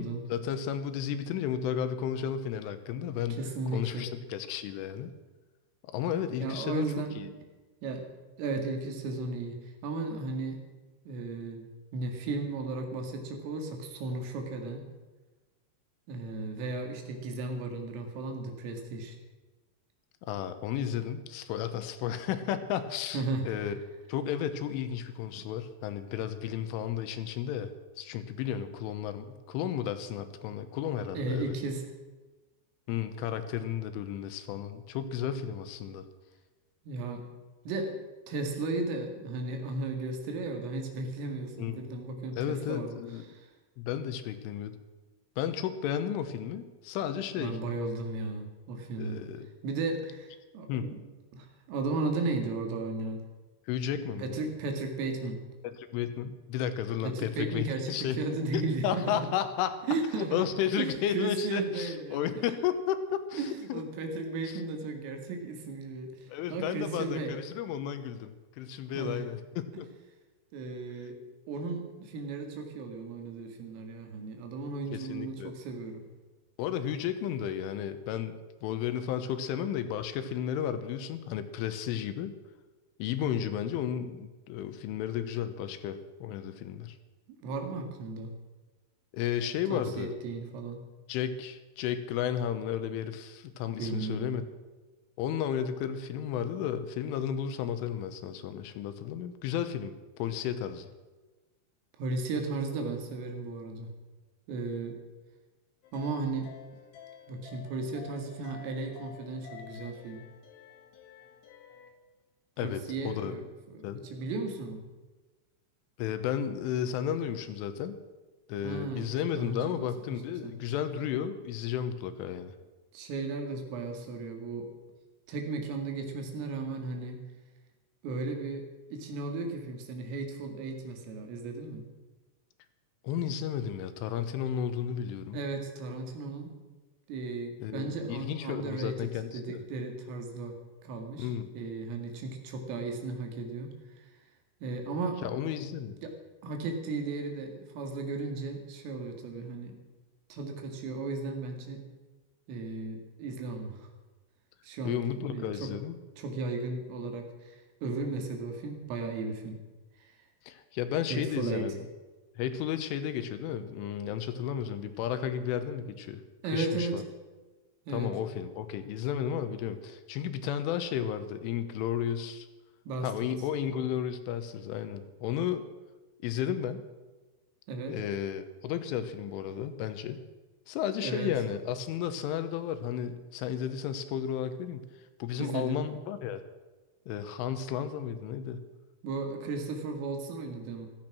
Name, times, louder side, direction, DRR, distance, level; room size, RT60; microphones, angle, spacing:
voice 1, 0.0-3.4 3.7-5.1 5.9-6.9 7.2-7.3 20.2-23.8 24.1-27.7 28.0-31.6 32.9-36.0 41.6-41.9 42.4-43.3 43.8-44.8 45.4-47.6 49.0-49.5 50.7-51.0 53.7-54.3 55.6-58.3 58.5-59.8 60.2-63.8 64.4-64.6 66.3-69.9 74.9-75.5 76.6-82.3 83.0-87.0 89.1-90.1 91.1-94.5 95.2-100.9 112.6-113.4 113.8-114.0 116.0-118.0 118.5-122.5 133.0-135.4 137.6-139.6 141.2-141.5 145.2-146.0 154.8-156.0 160.5-161.9 162.4-166.2 166.5-167.0 167.9-172.5 173.0-175.6 176.2-176.8 177.9-180.2 180.7-184.9 185.2-186.4 187.1-188.6, left 9 dB, 80° left, 10 dB, 3.4 m, -33 dB
voice 2, 3.4-4.1 6.4-7.3 7.8-8.1 8.4-10.6 11.1-11.7 11.9-14.8 16.1-19.2 23.1-23.4 25.4-25.5 31.1-31.8 36.9-37.2 37.7-38.0 38.3-43.0 43.3-43.4 47.4-49.2 49.6-51.0 51.3-53.2 54.2-55.4 57.0-59.3 59.9-60.5 60.8-62.2 63.4-67.4 68.9-69.2 69.7-69.8 70.5-71.2 71.5-76.0 87.4-88.3 89.7-90.8 93.8-94.3 102.0-103.9 104.5-105.0 105.9-106.5 107.3-110.2 112.6-113.4 113.7-114.8 118.6-120.2 120.4-120.5 122.9-124.7 125.3-127.2 128.0-131.8 135.3-136.5 137.1-140.6 140.8-143.7 144.6-145.2 146.0-146.1 146.4-149.8 150.3-151.8 152.5-153.9 154.6-155.7 156.2-159.6 160.0-160.1 161.1-161.7 166.4-166.9 167.9-168.1 172.9-173.1 177.7-178.0 181.0-181.3 185.4-185.8 189.0-190.9, right 3 dB, 90° right, 4 dB, 4.7 m, -35 dB
sound 1, 105.8-111.9, left 8 dB, 65° left, 3.3 m, -51 dB
15.0 x 14.0 x 6.1 m, 1.2 s
omnidirectional pair, 5.7 m